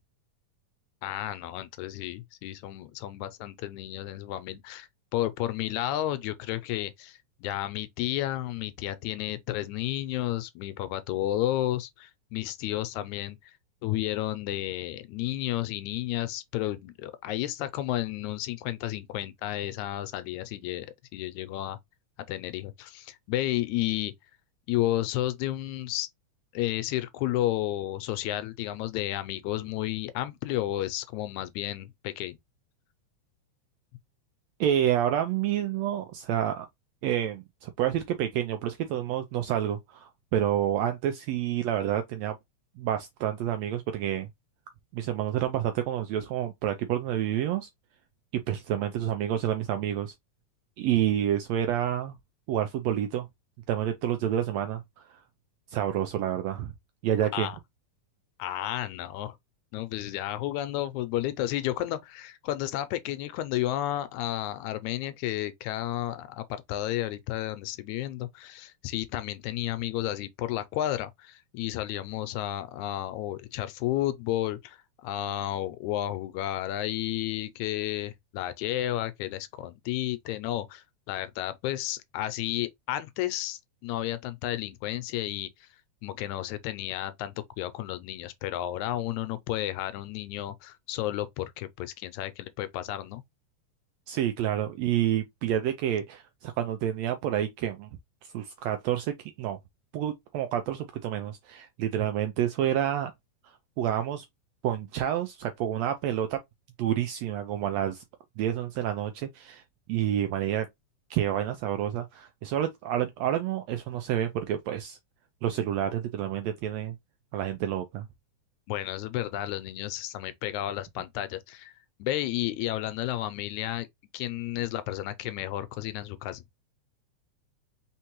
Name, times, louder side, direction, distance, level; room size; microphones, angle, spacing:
voice 1, 1.0-13.5 13.8-21.8 22.3-24.1 24.7-26.1 26.5-32.4 57.3-57.6 58.4-59.4 59.7-85.7 86.0-93.2 118.7-121.7 122.0-123.9 124.1-126.4, left 14 dB, 80° left, 1.8 m, -32 dB
voice 2, 34.6-36.7 37.0-42.4 42.8-44.3 44.9-47.7 48.3-50.1 50.8-52.1 52.5-53.3 53.7-54.8 55.1-55.2 55.7-56.7 57.0-57.5 94.1-97.9 98.2-99.6 99.9-103.1 103.8-104.2 104.6-106.4 106.8-108.0 108.4-109.6 109.9-110.7 111.1-115.0 115.4-116.9 117.3-118.1, right 11 dB, 80° right, 1.5 m, -29 dB
4.5 x 3.6 x 2.9 m
omnidirectional pair, 3.5 m